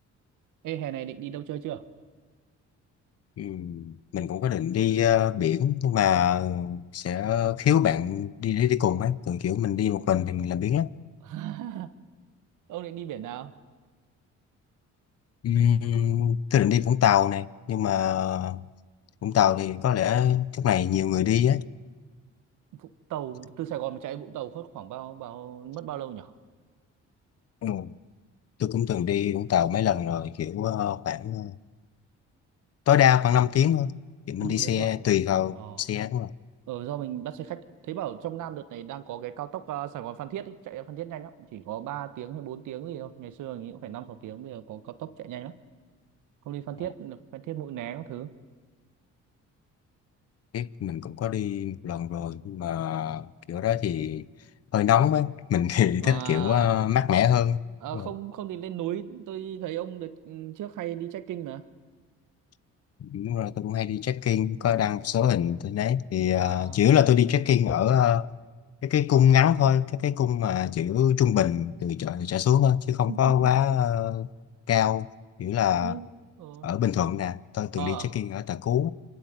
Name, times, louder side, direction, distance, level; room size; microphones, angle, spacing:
voice 1, 0.6-1.9 11.2-11.9 12.7-13.5 22.7-26.3 34.4-34.9 35.5-35.9 36.7-45.6 46.4-48.3 56.0-56.8 57.8-61.7 66.3-66.8 73.1-73.5 75.7-76.1 76.4-76.7 77.7-78.1, right 12 dB, 85° right, 1.4 m, -36 dB
voice 2, 3.4-10.9 15.4-18.6 19.2-21.6 27.6-28.0 28.6-31.5 32.9-33.9 34.3-36.3 50.5-54.3 54.7-57.6 57.9-58.1 63.0-68.3 68.8-74.3 74.7-75.1 75.4-76.0 76.6-78.9, left 10 dB, 55° left, 0.8 m, -24 dB
25.5 x 24.0 x 9.4 m
cardioid pair, 90°, 30 cm